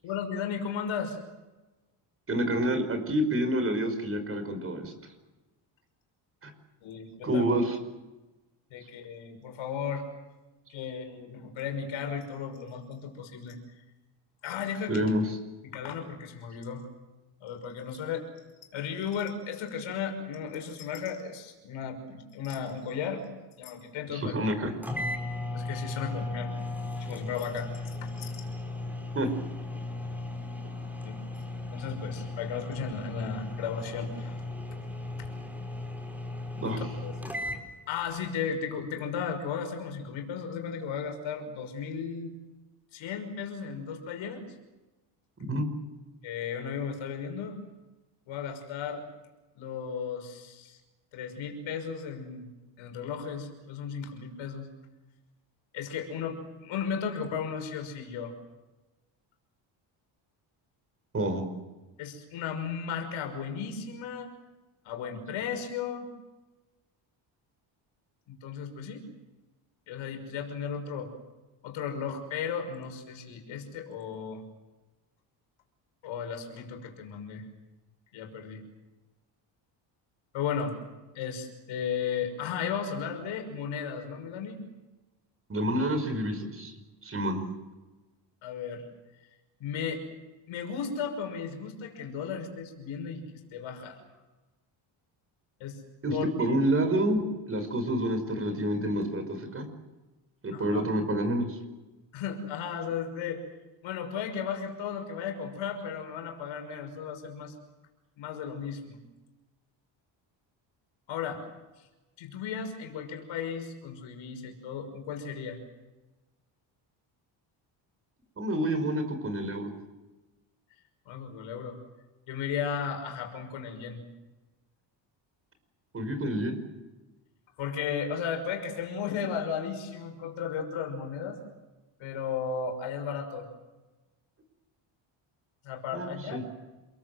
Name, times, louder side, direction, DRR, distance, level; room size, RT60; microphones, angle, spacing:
voice 1, 0.0-1.2 6.8-7.5 8.7-10.1 10.7-13.6 14.4-15.0 15.7-16.8 17.4-18.3 18.7-23.2 23.6-24.3 25.5-26.5 27.0-28.4 31.0-31.2 31.7-34.4 35.2-35.3 36.6-36.7 37.0-37.1 37.9-42.3 42.9-44.4 46.2-47.6 48.3-49.0 49.6-50.8 51.1-52.5 52.8-54.7 55.7-58.3 62.0-64.3 64.8-66.1 68.3-69.0 69.9-71.1 71.6-74.4 76.0-77.4 78.1-78.6 80.3-80.8 81.1-84.6 88.4-88.8 89.6-90.0 90.5-93.2 93.5-94.0 95.6-95.8 96.1-96.2 100.5-100.9 102.1-103.4 103.8-107.5 108.2-109.0 111.1-111.4 112.2-115.6 121.1-121.8 122.3-124.0 127.6-131.4 132.0-133.5 135.6-136.4, left 7 dB, 75° left, 5 dB, 6.1 m, -35 dB
voice 2, 2.3-4.9 6.4-6.5 7.2-7.8 14.9-15.3 24.1-24.7 29.2-29.3 36.6-36.8 45.4-45.7 61.1-61.4 85.5-86.8 87.0-87.4 96.0-99.7 100.4-101.6 118.4-119.7 125.9-126.6 135.9-136.4, right 1 dB, 30° right, 8 dB, 5.4 m, -28 dB
sound 1, 24.5-24.6 24.8-37.6, left 2 dB, 5° right, 4.8 m, -36 dB
28.5 x 22.5 x 8.0 m, 1.1 s
cardioid pair, 130°, 47 cm